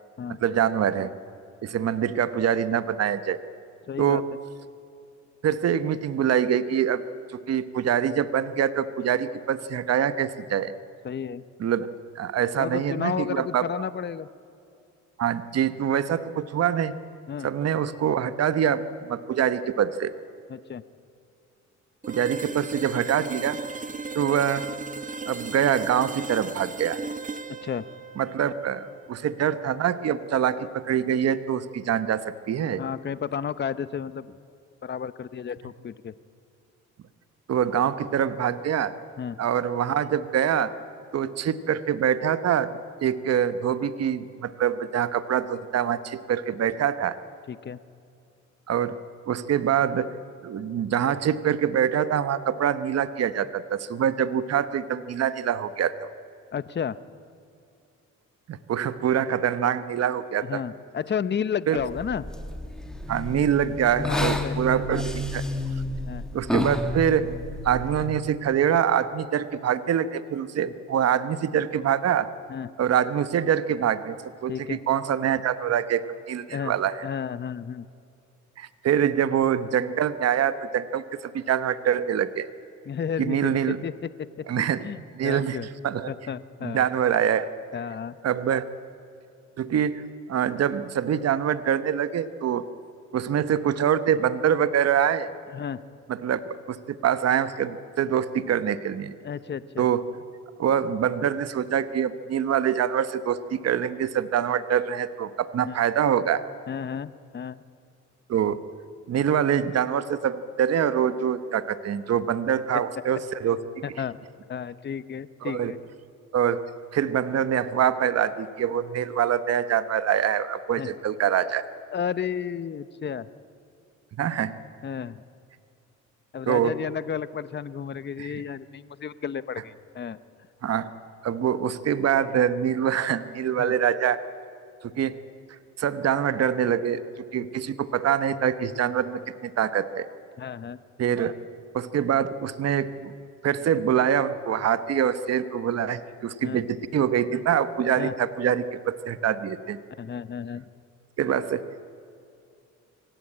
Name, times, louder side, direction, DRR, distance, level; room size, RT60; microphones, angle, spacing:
voice 1, 0.4-1.1 1.6-3.4 4.0-4.3 5.4-7.0 7.3-10.7 11.6-11.9 12.2-13.7 15.2-16.9 17.4-20.1 22.1-23.6 24.1-24.7 25.2-27.0 28.2-32.8 37.5-38.9 39.4-40.7 41.1-42.7 43.0-47.2 48.7-49.0 49.3-50.1 50.4-56.1 58.5-60.6 61.7-61.8 63.1-65.4 66.3-67.3 67.6-72.3 72.8-74.2 74.4-76.0 76.3-76.9 78.6-81.0 81.3-82.5 83.2-83.8 84.5-84.8 85.2-85.6 85.8-86.1 86.6-87.5 88.2-88.6 89.6-90.0 90.3-92.6 93.1-95.3 96.2-99.1 99.8-100.0 100.6-106.4 108.3-108.6 109.1-113.6 115.4-115.7 116.3-116.6 116.9-121.6 124.2-124.6 126.5-126.7 128.2-128.3 130.6-130.9 131.2-134.2 134.8-135.2 135.8-137.0 137.3-140.1 141.0-141.3 141.7-143.1 143.4-149.8 151.2-151.6, right 9 dB, 55° right, 13 dB, 1.0 m, -24 dB
voice 2, 3.9-4.2 11.0-11.4 12.6-14.3 17.3-17.5 20.5-20.8 27.5-27.9 32.7-34.4 34.8-36.1 39.2-39.4 47.5-47.8 56.5-57.0 60.4-62.2 64.0-64.8 66.1-66.2 70.7-70.8 72.5-72.7 74.5-74.8 76.5-77.9 82.9-84.1 84.4-84.5 84.8-85.7 86.1-86.9 87.7-88.2 95.5-95.8 99.2-99.9 105.7-105.8 106.7-107.6 113.8-114.2 114.5-115.8 120.8-120.9 121.9-123.3 124.8-125.2 126.3-130.2 133.6-133.7 137.3-137.5 140.4-140.8 146.4-146.6 148.0-148.1 150.0-150.7, left 7 dB, 35° left, 15 dB, 0.8 m, -32 dB
sound 1, 22.0-29.9, right 4 dB, 25° right, 1.6 m, -37 dB
sound 2, 61.8-68.1, left 1 dB, ahead, 2.0 m, -30 dB
25.0 x 17.5 x 8.7 m, 2.5 s
cardioid pair, 90°, 30 cm